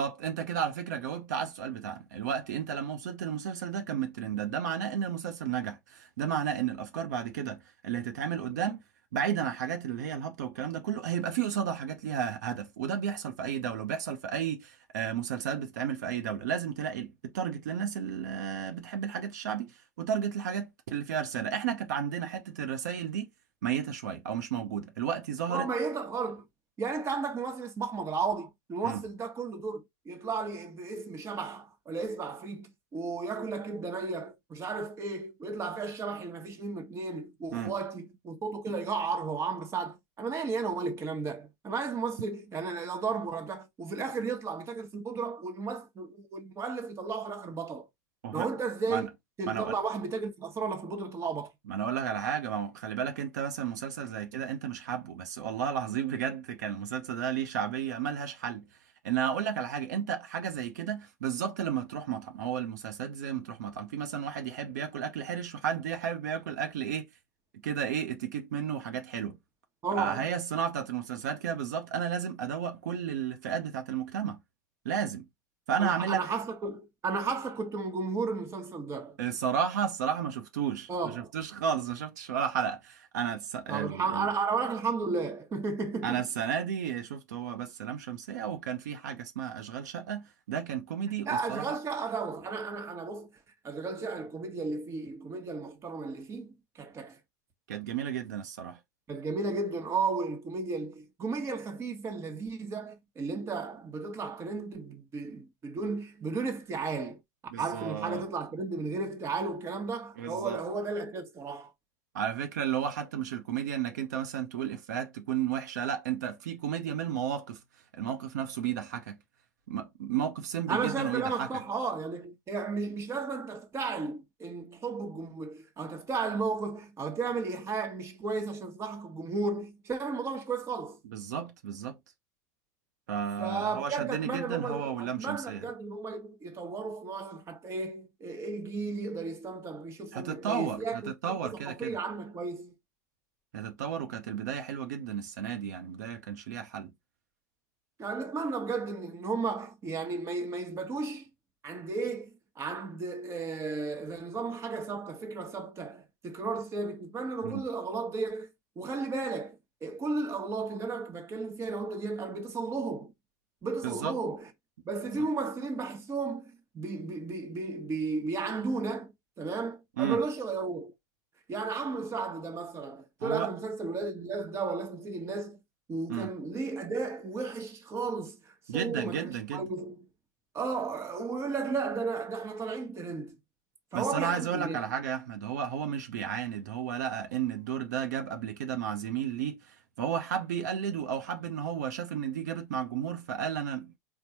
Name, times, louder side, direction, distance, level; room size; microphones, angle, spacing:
voice 1, 0.0-8.8 9.1-23.3 23.6-25.7 28.8-29.0 37.5-37.7 48.2-48.5 48.9-49.1 49.5-49.8 51.7-58.7 59.0-67.1 67.6-69.4 70.0-74.4 74.8-75.2 75.7-76.3 79.2-84.3 86.0-91.8 97.7-98.8 107.5-108.2 110.2-110.6 112.1-117.6 117.9-119.2 119.7-121.6 131.1-132.0 133.1-135.7 140.1-142.0 143.5-146.9 157.4-157.6 163.8-164.2 170.0-170.2 173.2-173.5 176.1-176.3 178.7-179.7 183.9-193.9, right 8 dB, 75° right, 0.8 m, -33 dB
voice 2, 25.5-26.5 26.8-47.9 48.3-49.1 49.4-51.5 69.8-70.3 75.8-79.2 80.9-81.3 83.7-86.3 91.2-93.3 93.6-97.2 99.1-107.2 107.6-111.7 120.7-131.0 133.4-142.7 148.0-151.3 151.6-158.5 158.8-163.1 163.6-164.5 164.8-170.9 171.5-175.6 175.9-180.0 180.5-183.4 183.9-184.8, right 4 dB, 30° right, 1.2 m, -34 dB
4.5 x 2.3 x 4.1 m
hypercardioid pair, 90°, 10 cm